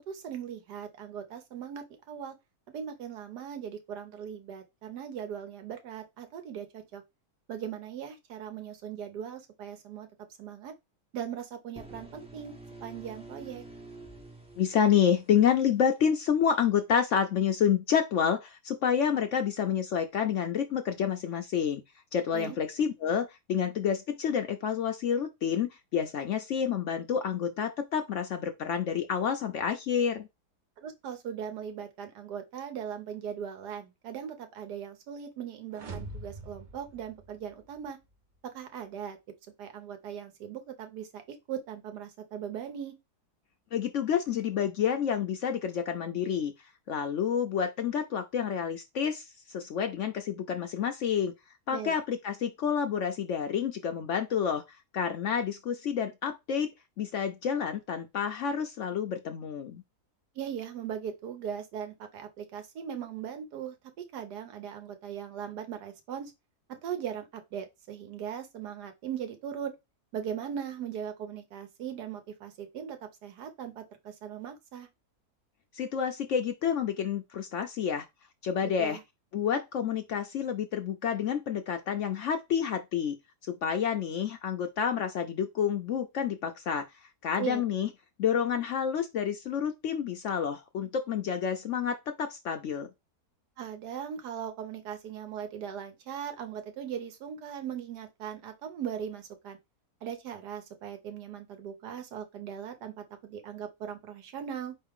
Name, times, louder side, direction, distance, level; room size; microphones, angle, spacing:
voice 1, 0.1-2.3 2.7-7.0 7.5-10.1 10.4-10.7 11.1-12.5 12.8-13.6 22.3-22.6 30.8-38.0 38.4-39.2 39.6-42.9 51.7-51.9 60.3-63.8 64.1-66.3 66.7-69.7 70.1-74.9 78.6-79.0 87.4-87.6 93.6-99.6 100.0-104.8, right 8 dB, 90° right, 1.4 m, -39 dB
sound 1, 11.7-15.6, right 2 dB, 10° right, 0.4 m, -48 dB
voice 2, 14.6-21.8 22.1-30.3 43.7-46.5 46.9-51.3 51.7-54.6 54.9-59.8 75.7-78.1 78.4-79.0 79.3-83.2 83.5-86.9 87.2-87.9 88.2-92.9, left 8 dB, 65° left, 0.8 m, -29 dB
sound 2, 35.7-37.9, right 2 dB, 45° right, 0.6 m, -43 dB
4.6 x 3.2 x 3.5 m
omnidirectional pair, 1.7 m